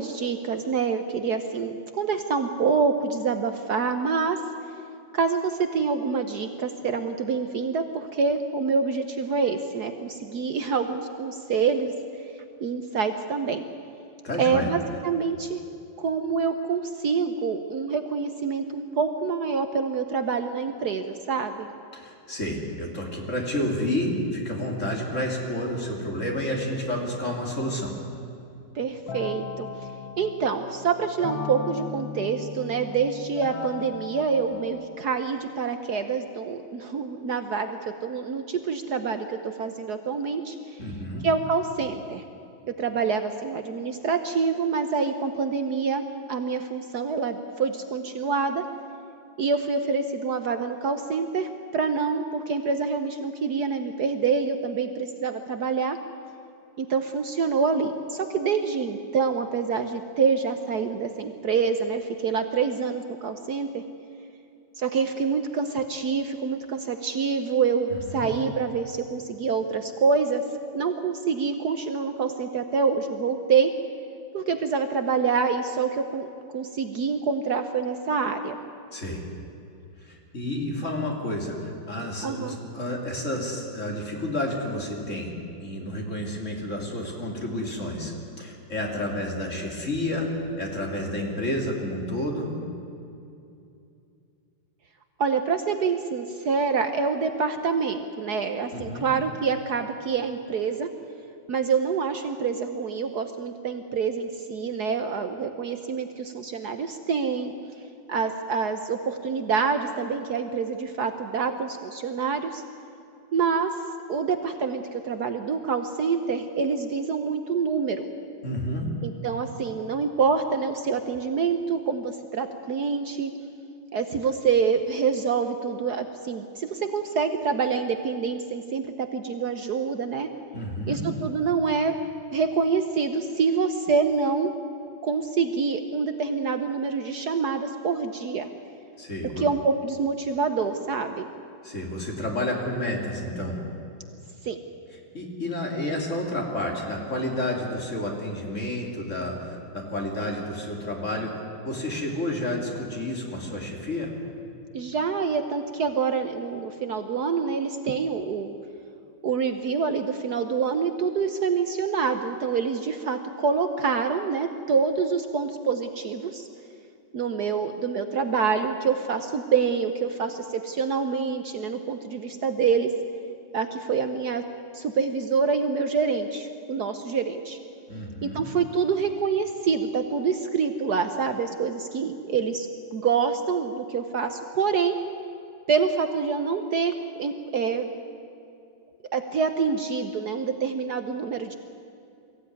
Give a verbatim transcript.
dicas, né, eu queria, assim, conversar um pouco, desabafar, mas caso você tenha alguma dica, será muito bem-vinda, porque o meu objetivo é esse, né, conseguir alguns conselhos e insights também. Tá É joia. basicamente como eu consigo um reconhecimento um pouco maior pelo meu trabalho na empresa, sabe? Sei, eu tô aqui para te ouvir, fica à vontade para expor o seu problema e a gente vai buscar uma solução. Perfeito. Então, só para te dar um pouco de contexto, né? Desde a pandemia, eu meio que caí de paraquedas no, no- na vaga que eu tô, no, no tipo de trabalho que eu estou fazendo atualmente, que é o Uhum. call center. Eu trabalhava assim no administrativo, mas aí com a pandemia a minha função ela foi descontinuada e eu fui oferecida uma vaga no call center para não, porque a empresa realmente não queria, né, me perder e eu também precisava trabalhar. Então funcionou ali. Só que desde então, apesar de ter já saído dessa empresa, né, fiquei lá três anos no call center, só que aí fiquei muito cansativo, ficou muito cansativo, eu saí Uhum. para ver se eu conseguia outras coisas, não consegui, continuo no call center até hoje. Eu voltei, porque eu precisava trabalhar e só o que eu con consegui encontrar foi nessa área. Sei. E e fala uma coisa, as os Aham. hã, essas a dificuldade que você tem em no reconhecimento das suas contribuições, é através da chefia, é através da empresa como um todo? Olha, para ser bem sincera, é o departamento, né, assim, claro que Uhum. acaba que é a empresa, mas eu não acho a empresa ruim, eu gosto muito da empresa em si, né, a o reconhecimento que os funcionários têm, as as oportunidades também que a empresa de fato dá para os funcionários, mas o departamento que eu trabalho do call center, eles visam muito número. Uhum. Então, assim, não importa, né, o seu atendimento, como você trata o cliente, eh, se você resolve tudo, assim, se você consegue trabalhar independente sem sempre estar pedindo ajuda, né, isso tudo Uhum. não é reconhecido se você não conseguir um determinado número de chamadas por dia, Sei, o que vo é um pouco desmotivador, sabe? sei, você trabalha com metas, então. Sim. E e na e essa outra parte, da qualidade do seu atendimento, da da qualidade do seu trabalho, você chegou já a discutir isso com a sua chefia? Já, e é tanto que agora no no final do ano, né, eles têm o o o review ali do final do ano e tudo isso é mencionado. Então eles de fato colocaram, né, todos os pontos positivos no meu do meu trabalho, o que eu faço bem, o que eu faço excepcionalmente, né, no ponto de vista deles. A que foi a minha supervisora e o meu gerente, o nosso gerente. Então foi Uhum. tudo reconhecido, tá tudo escrito lá, sabe, as coisas que eles gostam do que eu faço, porém, pelo fato de eu não ter, em eh, ter atendido, né, um determinado número de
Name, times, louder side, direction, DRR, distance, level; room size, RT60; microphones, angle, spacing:
voice 1, 0.0-4.4 5.1-11.9 12.6-13.6 14.4-15.6 16.0-21.7 28.7-29.7 30.2-40.8 41.2-42.2 42.8-48.6 49.4-56.0 56.8-63.8 64.8-70.4 70.7-73.7 74.3-76.3 76.5-78.6 82.2-82.6 95.2-100.9 101.5-107.5 108.1-112.6 113.3-113.7 114.1-118.1 119.0-123.3 123.9-130.3 130.9-131.9 132.3-134.5 135.0-138.5 139.4-141.3 144.4-144.6 154.7-158.5 159.2-166.4 167.1-172.9 173.5-174.4 174.7-177.6 178.2-182.7 182.9-185.0 185.7-186.9 187.2-187.9 189.1-191.5, right 5 dB, 60° right, 8 dB, 1.4 m, -26 dB
voice 2, 14.2-14.7 21.9-27.9 40.8-41.3 68.1-68.3 78.9-79.2 80.0-85.3 85.6-90.3 90.6-92.6 98.7-99.1 118.4-118.9 130.5-131.0 139.0-139.4 141.6-143.6 145.1-151.3 151.6-154.1 177.9-178.4, left 1 dB, 35° left, 0 dB, 3.2 m, -30 dB
sound 1, 29.1-35.0, left 6 dB, 75° left, 1.9 m, -37 dB
22.5 x 15.0 x 9.5 m, 2.6 s
omnidirectional pair, 2.1 m